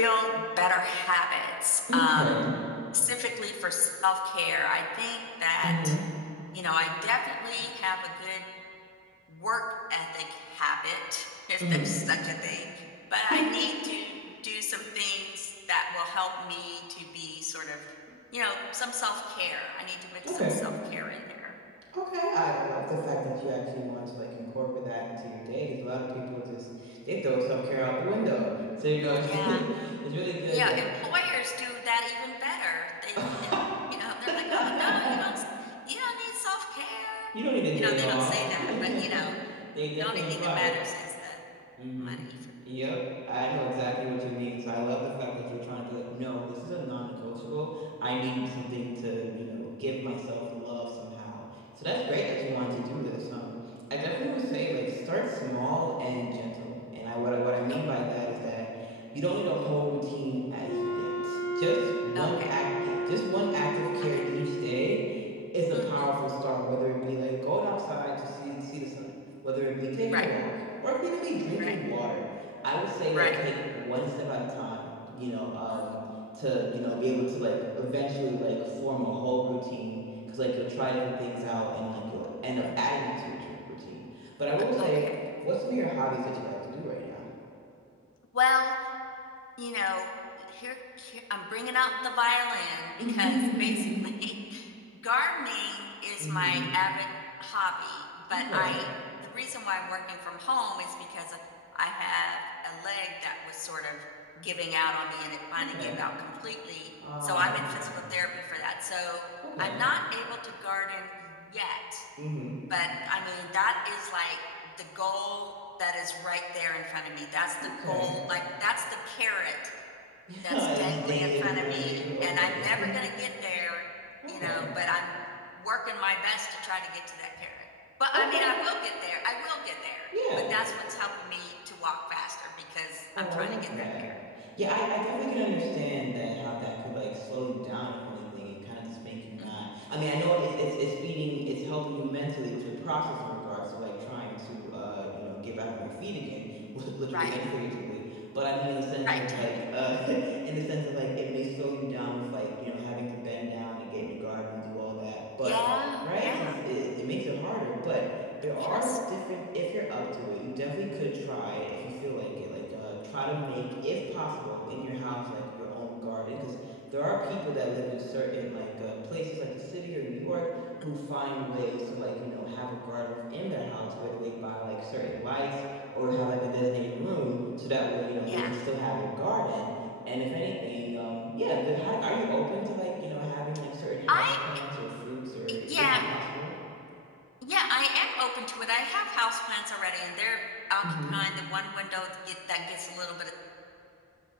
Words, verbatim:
build better habits, um, Mhm. specifically for self-care. I think that, Mhm. you know, I definitely have a good work ethic habit, if there's such a Mhm. thing, but I need to do some things that will help me to be sort of, you know, some self-care. I need to mix some Okay. self-care in there. Okay, I love the fact that you actually want to, like, incorporate that into your day, 'cause a lot of people just they throw self-care out the window. So, you know, it's Yeah. it's really good Yeah, that employers do that even better. They if you know, they're like, "Oh, no, you don't s you don't need self-care." You don't need a You know, day they don't say off. that, but, you know, They the only definitely thing that imply it. matters is the Mhm. money for Yep. I know exactly what you mean, so I love the fact that you're trying to be like, "No, this is a non-negotiable. I need something to, you know, give myself love somehow." So that's great that you want to do this, um, I definitely would say, like, start small and gentle, and I what I what I mean by that is that you don't need a whole routine as yet. Just one Okay. act yeah, just one act of care Okay. each day is a Mhm. powerful start, whether it be, like, going outside to see see the sun, whether it be taking a Right. walk, or it could even be Right. drinking water. I would say, like, Right. take one step at a time, you know, um, Mhm. to, you know, be able to, like, eventually, like, form a whole routine, 'cause, like, you'll try different things out and, like, you'll end up adding it to your dr routine. But I Uh, will say, okay. what's some of your hobbies that you like to do right now? Well, you know, here here I'm bringing out the violin because basically gardening is my Mhm. avid hobby, but M'kay. I the reason why I'm working from home is because I have a leg that was sort of giving out on me and it finally gave Okay. out completely. So I'm in physical Oh. therapy for that. So I'm Okay. not able to garden yet, Mhm. but I mean, that is like the goal that is right there in front of me. That's the Okay. goal, like that's the carrot that's Just dangling in dangling in front of front of me, you, and I'm never okay. gonna get there, you know, Okay. but I'm working my best to try to get to that carrot. But I mean, I Okay. will get there. I will get there. But Yeah. that's what's helping me to walk faster because I'm Oh, I trying to love get that that. carrot. Yeah, I I definitely can understand that how that could, like, slow you down, if anything, and kinda just make you not Mhm. I mean, I know it's it's it's feeding it's helping you mentally to process in regards to, like, trying to, uh, you know, get back on your feet again, li literally Right. and figuratively. But I mean in the sense of, Right. like, uh, in the sense of, like, it may slow you down with, like, you know, having to bend down and get in your garden and do all that, but Yeah, right? yeah. Since it it makes it harder, but there are Yes. different if you're up to it, you definitely could try, if you feel like it, like, uh, try to make, if possible, in your house, like, your own garden, 'cause there are people that live in certain, like, uh, places like the city or New York who find ways to, like, you know, have a garden within their house, whether they buy, like, certain lights or have, like, a designated room, so that way, you know, they Yeah. can still have their garden, and if anything, um, yeah, the how are you open to, like, you know, having, like, certain I houseplants or fruits, y or is yeah. that possible? Yeah, I am open to it. I have houseplants already, and they're Mhm. occupying the one window that get that gets a little bit of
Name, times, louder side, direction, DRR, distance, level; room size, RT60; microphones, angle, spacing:
voice 1, 0.0-2.4 2.9-5.9 6.5-8.5 9.3-12.8 13.1-14.2 14.4-17.8 18.3-20.5 20.9-21.6 29.2-29.6 30.5-33.2 33.4-33.5 34.0-35.3 35.6-37.3 37.8-39.3 40.0-41.4 42.0-42.5 62.2-62.5 64.1-64.2 65.7-65.9 70.1-70.3 71.6-71.8 73.1-73.4 75.7-75.8 82.6-82.7 84.8-84.9 88.3-88.9 89.6-90.1 90.4-93.8 94.2-94.7 95.0-97.1 97.4-98.9 99.2-101.4 101.7-104.0 104.4-106.9 107.2-109.2 109.6-112.1 112.7-114.4 114.8-115.5 115.8-119.6 120.4-123.9 124.3-125.1 125.6-127.7 128.0-130.1 130.5-134.2 139.4-139.6 147.1-147.4 149.0-149.6 155.4-156.5 158.6-158.8 178.3-178.6 184.1-184.6 185.5-186.3 187.4-193.3, left 5 dB, 80° left, 4 dB, 1.0 m, -31 dB
voice 2, 1.9-2.5 5.6-6.0 11.6-11.9 13.3-13.5 20.2-20.6 21.9-30.8 33.2-33.6 34.3-35.2 37.3-39.2 39.7-40.7 41.8-42.2 42.6-43.0 43.3-53.5 53.9-65.3 65.5-69.2 69.4-70.5 70.8-76.0 76.3-85.1 85.4-87.3 93.0-94.1 96.2-96.7 98.3-98.7 105.6-106.0 107.0-108.1 109.4-109.8 112.2-112.5 117.6-118.1 120.3-122.9 124.2-124.7 128.1-128.4 130.1-130.5 133.1-134.0 134.4-155.6 156.0-158.0 158.4-179.7 180.1-186.5 190.8-191.1, right 1 dB, 75° right, -4 dB, 3.2 m, -32 dB
Wind instrument woodwind instrument, 60.6-65.4, right 1 dB, 45° left, 0.7 m, -33 dB
21.5 x 13.0 x 2.3 m, 2.7 s
head